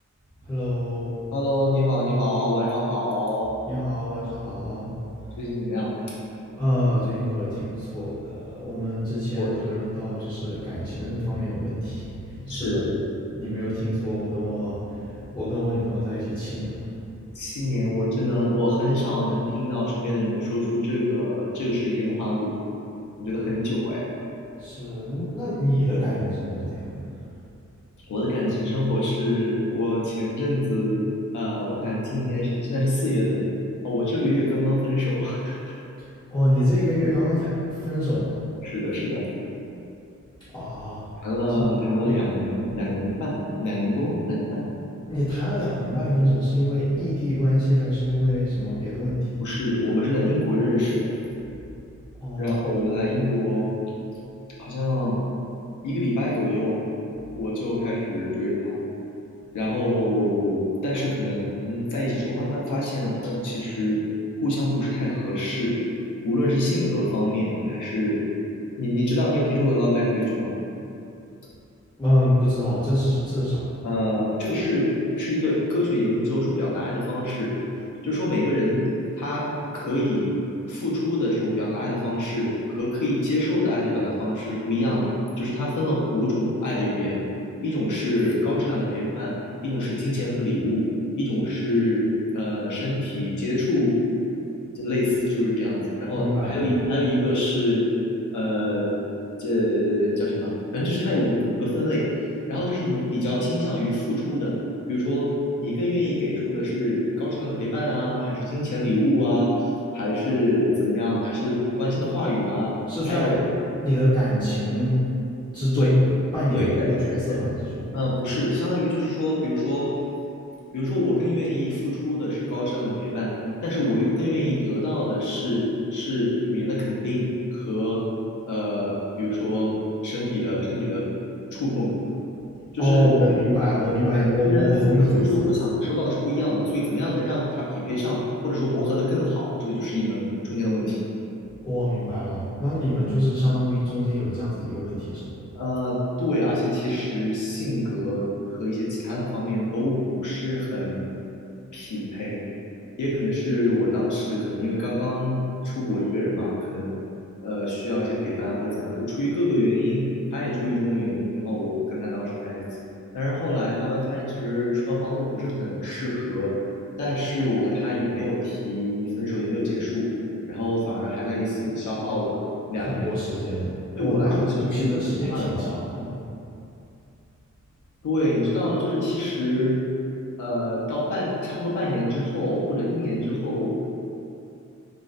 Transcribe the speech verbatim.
Hello，Hello，你好，你好，晚上好，你好，晚上好。最近怎么样？呃，最近过得挺不错的。我们之前我有遇到就是感情方面的问题，是你你没有听说我跟我我跟我女朋友在一起七年了。七年，我真的我很少能听到身边的人说出这个这个水平的话语，我觉得很久哎。是，那你的感情生活是怎样的？我的感情生活是我前阵子，呃，我看今年是现在是四月份，哦，我这个月刚刚分手。哦，你这个月刚刚谈分手吗？是的，是的，啊，谈是了谈了两年，两年半，两年多，两年半。你谈了两年半分手，是因为异地关系，还是因为什么别的问题？不是，我们是在英国认识的，然后哦，我来英国，好像一个礼拜左右，我就开始追她，然后但是可能嗯在一起之后，慢慢发现我们其实互相不是太合适，无论是性格方面还是你你知道你有听说过 love language 吗？嗯，不知道这是这是啥？呃，这个是是一个科学研究所表达爱的方式，就是说每个人他可以付出的这种表达爱的方式和可以接收的爱的表达方式是不一样的，就是它分了五种爱的语言，一种是高质量的陪伴，一种是金钱和礼物，一种是呃身体接触，类似就是这样子，然后明白还有一还有一个是呃这叫什么？反正就是它有五个分类。然后就是你比较倾向于付出的，比如说你更愿意给出的是高质量的陪伴啊，还是金钱礼物啊，还是怎么样，还是关心的话语啊，是在你的感情之对中扮演对，的一个角色吗？还是说？呃不是，相当于就是说，比如说比如说我更愿意付出的是高质量的陪伴，但是我又更愿意得到的是是别人的肯定和呃比如说身体的身体的触碰，就是哦，我明白，我明白，我每个人我我懂你的意思。付出和想收到的是不一样的，所以怎么样能让它匹配上，或者说磨合的更好，这个就是一个中间的问题。我明白了，那你们就是相当于中间有这样子的一个问题是吗？呃，对，而且其实性格和一些其他的方面都不是很匹配，也可能是我当时可能因为刚刚出国一个人嘛，可能呃需要一些陪伴或怎样，就出于各个原因，他也出于某种原因，然后我跟他当时在一起，但是后来慢慢发现其实双方都不是很适合，但是我跟他也没有提分手，也没有结束，然后反而还在一起消耗了两年，很多时间，哦，对我来说那其实其实时间挺长的。对，你知道，就是其实，呃，到半差不多半年之后，或者一年之后，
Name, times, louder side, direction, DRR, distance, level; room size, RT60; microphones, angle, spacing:
voice 1, 0.4-1.2 3.7-4.9 6.6-12.8 13.3-16.8 23.4-23.5 24.6-27.1 36.3-38.3 40.5-41.1 41.6-41.7 42.0-42.2 45.1-49.4 52.2-52.6 72.0-73.7 96.2-96.7 112.9-113.4 113.8-115.1 115.5-116.1 116.3-117.9 132.5-135.2 141.6-145.3 172.8-173.7 174.0-176.2, equal, 15° left, -14 dB, 0.5 m, -25 dB
voice 2, 1.3-3.5 5.4-6.0 9.4-9.6 12.5-12.8 17.3-22.6 23.2-24.0 28.1-31.0 31.3-33.4 33.8-35.7 38.6-39.2 41.2-44.6 48.2-48.6 49.4-51.1 52.4-53.7 54.6-55.2 55.8-56.8 57.4-58.8 59.5-64.0 64.4-65.8 66.2-68.2 68.8-70.5 73.8-74.9 75.2-77.5 78.0-78.9 79.1-80.3 80.7-85.1 85.4-87.2 87.6-89.3 89.6-90.8 91.2-94.0 94.7-97.9 98.3-98.9 99.4-102.1 102.5-104.5 104.9-105.3 105.6-112.7 113.0-113.3 115.7-116.0 116.5-116.9 117.3-117.4 117.9-119.9 120.7-123.3 123.6-127.2 127.5-128.0 128.4-129.7 130.0-131.0 131.5-131.9 132.7-133.4 134.1-141.0 145.5-151.0 151.7-152.4 153.0-156.9 157.4-162.6 163.1-166.5 167.0-170.1 170.5-172.4 172.7-173.1 174.0-175.8 178.0-179.8 180.4-183.7, left 1 dB, 85° left, -6 dB, 0.6 m, -25 dB
2.5 x 2.1 x 2.4 m, 2.7 s
wide cardioid pair, 175°, 29 cm